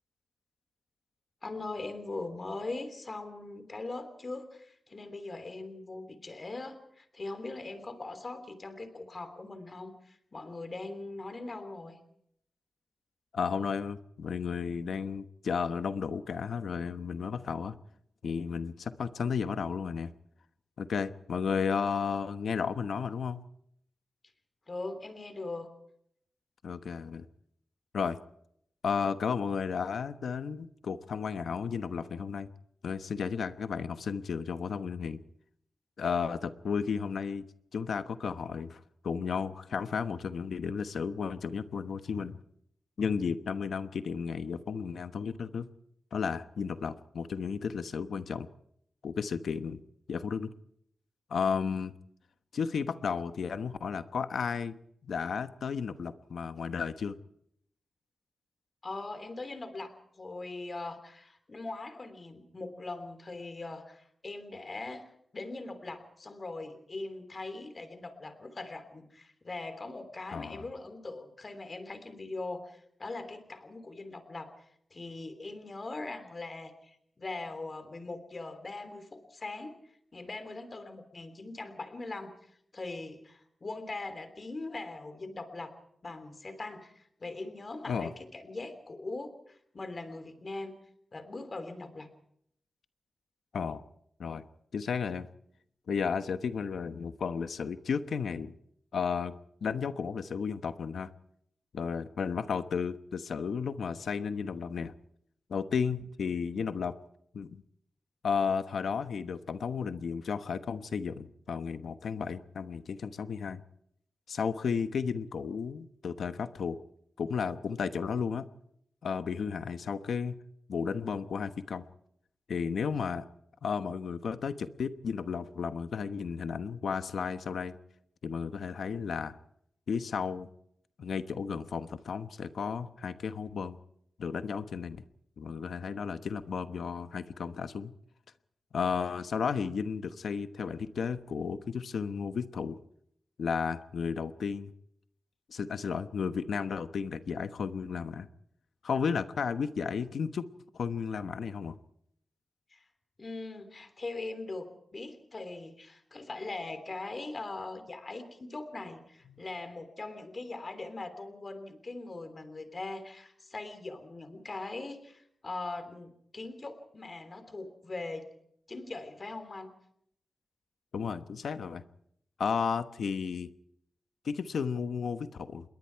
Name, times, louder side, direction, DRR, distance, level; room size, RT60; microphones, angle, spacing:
voice 1, 1.4-12.0 24.7-25.7 58.8-85.7 86.0-90.7 91.1-92.1 152.7-152.8 153.2-168.3 168.7-169.7, left 2 dB, 35° left, 9 dB, 3.2 m, -41 dB
voice 2, 13.3-17.8 18.2-20.1 20.8-23.4 26.6-27.2 27.9-28.2 28.8-32.5 32.8-35.2 36.0-37.4 37.7-42.4 43.0-45.7 46.1-48.5 49.0-49.8 50.1-50.5 51.3-51.9 52.5-54.7 55.0-57.1 70.3-70.7 87.9-88.1 93.5-93.8 94.2-94.4 94.7-95.3 95.9-98.5 98.9-99.3 99.6-101.1 101.7-104.9 105.5-106.9 107.3-107.6 108.2-113.6 114.3-116.8 117.2-118.5 119.0-120.4 120.7-121.9 122.5-123.3 123.6-127.7 128.2-129.4 129.9-130.5 131.0-133.8 134.2-135.0 135.4-137.9 138.7-142.8 143.4-144.7 145.5-148.3 148.8-150.4 150.7-151.7 170.9-171.8 172.4-173.5 174.2-175.7, left 6 dB, 85° left, 10 dB, 1.1 m, -33 dB
27.5 x 21.5 x 4.7 m, 0.70 s
wide cardioid pair, 145°, 0 cm